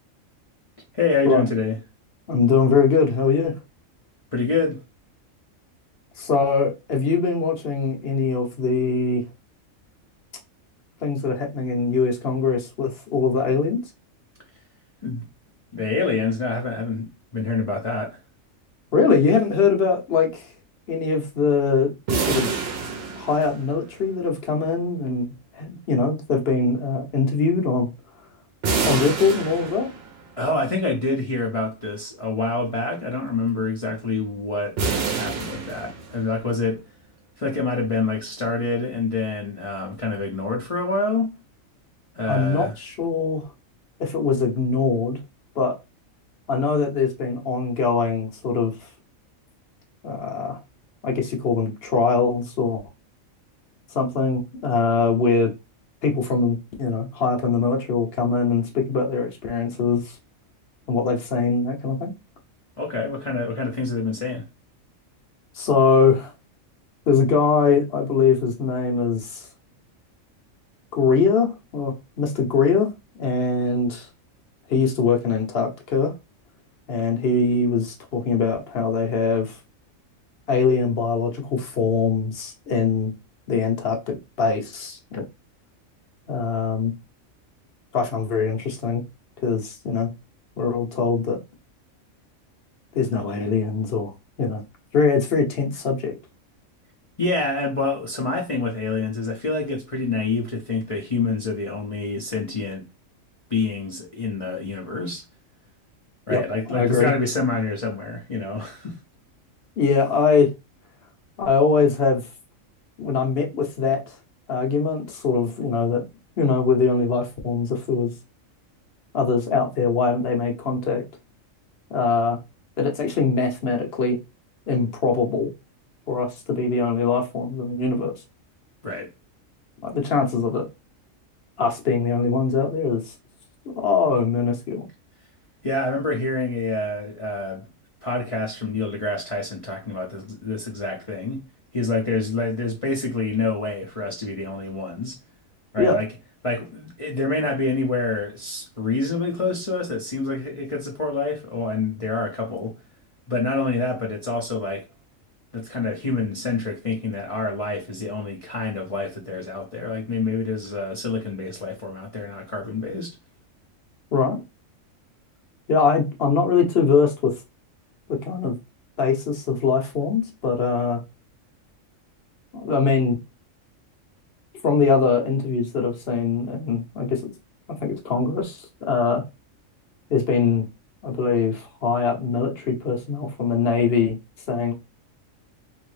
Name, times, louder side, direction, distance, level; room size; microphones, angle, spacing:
voice 1, 0.9-1.8 4.3-4.8 15.0-15.3 15.7-18.2 30.4-34.8 35.1-36.8 37.4-41.4 42.1-42.7 62.8-64.5 97.2-102.9 103.5-105.2 106.3-109.0 128.8-129.1 135.6-137.7 138.0-141.4 141.7-145.2 145.7-146.1 146.4-152.8 153.3-154.8 155.5-163.1, left 3 dB, 35° left, 0.6 m, -26 dB
voice 2, 2.3-3.5 6.2-9.2 11.0-13.8 18.9-20.5 20.9-21.9 22.3-22.6 23.2-27.9 28.8-29.9 42.3-43.4 44.0-45.2 45.6-45.7 46.5-48.7 50.0-50.6 51.0-52.8 53.9-55.5 56.0-60.2 60.9-62.1 65.5-66.3 67.1-69.5 70.9-74.1 74.7-76.1 76.9-79.6 80.5-83.1 83.5-85.2 86.3-86.9 87.9-89.0 89.4-90.1 90.6-91.4 92.9-94.1 94.4-94.6 94.9-96.2 106.3-106.4 106.7-107.1 109.8-110.5 111.4-112.2 113.0-114.1 114.5-116.0 116.4-118.1 119.1-121.0 121.9-122.4 122.8-124.2 124.7-125.5 126.1-128.1 129.8-130.7 131.6-133.0 133.7-134.8 145.8-146.0 164.1-164.4 165.7-167.3 168.1-168.5 169.0-171.0 172.6-173.2 174.6-177.3 177.7-179.2 180.1-180.7 181.0-184.2 184.5-184.7, left 5 dB, 55° left, 1.0 m, -22 dB
sound 1, 22.1-24.0 28.6-30.3 34.8-36.4, right 4 dB, 55° right, 0.8 m, -27 dB
3.1 x 2.7 x 3.2 m
omnidirectional pair, 1.4 m